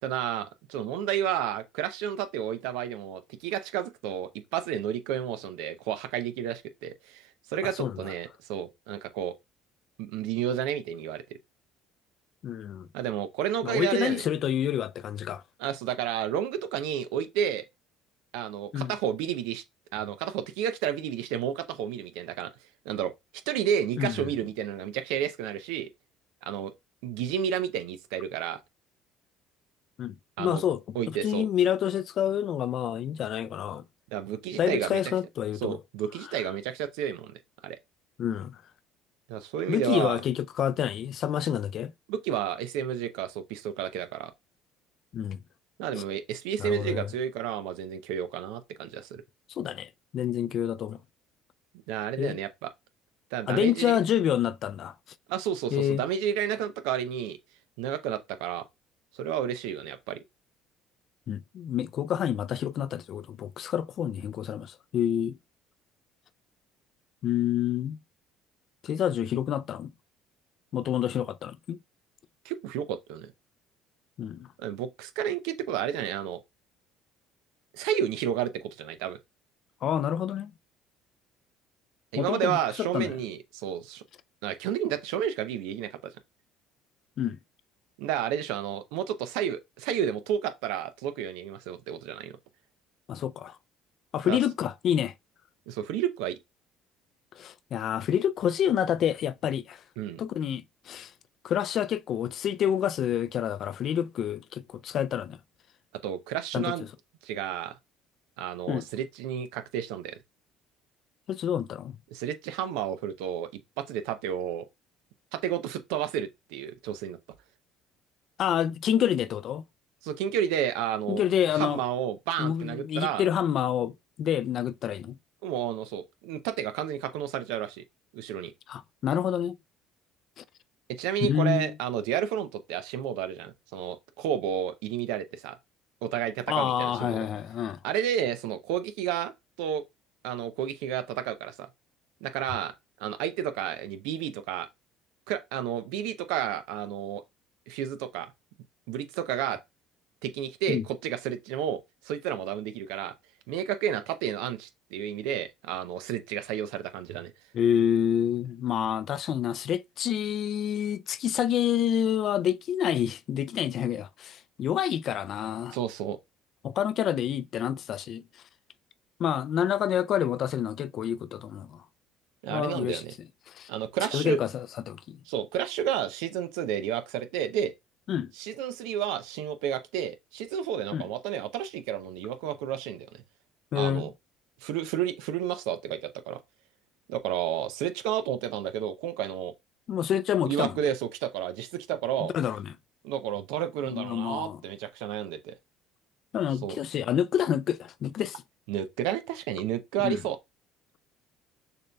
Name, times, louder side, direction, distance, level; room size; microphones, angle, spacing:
voice 1, 0.0-9.3 10.0-11.2 12.9-14.2 15.6-17.7 18.3-19.6 19.9-22.5 22.9-23.1 23.5-25.9 26.4-26.7 27.0-28.6 30.4-30.6 30.9-31.5 34.1-35.0 35.6-37.8 39.3-40.2 42.1-44.3 45.8-49.2 51.9-52.7 53.3-54.0 55.3-57.4 57.8-58.7 59.1-60.2 72.4-73.3 74.6-76.4 77.7-79.2 82.1-84.0 84.4-86.0 88.0-92.4 94.2-94.4 95.7-96.4 100.0-100.2 106.0-106.8 107.2-107.8 108.4-110.2 112.1-113.5 113.8-114.7 115.3-117.2 120.0-121.2 121.5-123.2 125.4-127.8 128.1-128.5 130.9-135.6 136.0-137.2 137.8-139.3 139.6-139.8 140.2-141.7 142.2-142.7 143.0-144.7 145.3-147.2 147.7-148.3 148.9-149.6 150.2-153.1 153.5-157.3 165.7-166.2 172.4-173.1 173.7-174.4 175.3-177.7 178.3-183.1 183.8-184.1 184.6-186.4 187.1-189.5 190.4-192.3 193.0-195.6 196.6-196.8 198.7-200.4, right 10 dB, 85° right, 0.5 m, -31 dB
voice 2, 7.6-7.9 12.4-12.9 13.6-15.4 18.7-18.9 24.0-24.1 30.0-33.8 34.6-35.8 38.2-38.6 39.7-41.9 45.1-45.4 45.9-46.0 46.6-47.1 49.5-51.0 52.2-52.4 53.5-54.9 55.7-56.0 61.3-65.4 67.2-68.0 68.8-69.9 70.7-71.8 74.2-74.5 79.8-80.5 82.2-83.1 87.2-87.4 93.1-93.6 94.1-95.1 97.4-99.8 100.2-101.1 101.4-105.4 106.5-106.7 108.7-108.8 111.3-112.0 118.4-119.6 121.1-121.8 122.4-125.2 128.7-129.6 130.4-130.5 131.2-131.7 136.5-137.8 150.7-150.8 157.5-165.8 166.6-168.2 169.2-171.8 172.5-173.0 173.5-173.7 174.1-175.2 178.1-178.3 180.9-181.1 183.7-184.1 189.9-190.8 192.3-192.7 193.9-194.6 196.3-198.4 200.0-200.2, left 9 dB, 60° left, 0.4 m, -28 dB
6.6 x 2.6 x 2.2 m
supercardioid pair, 85°, 0 cm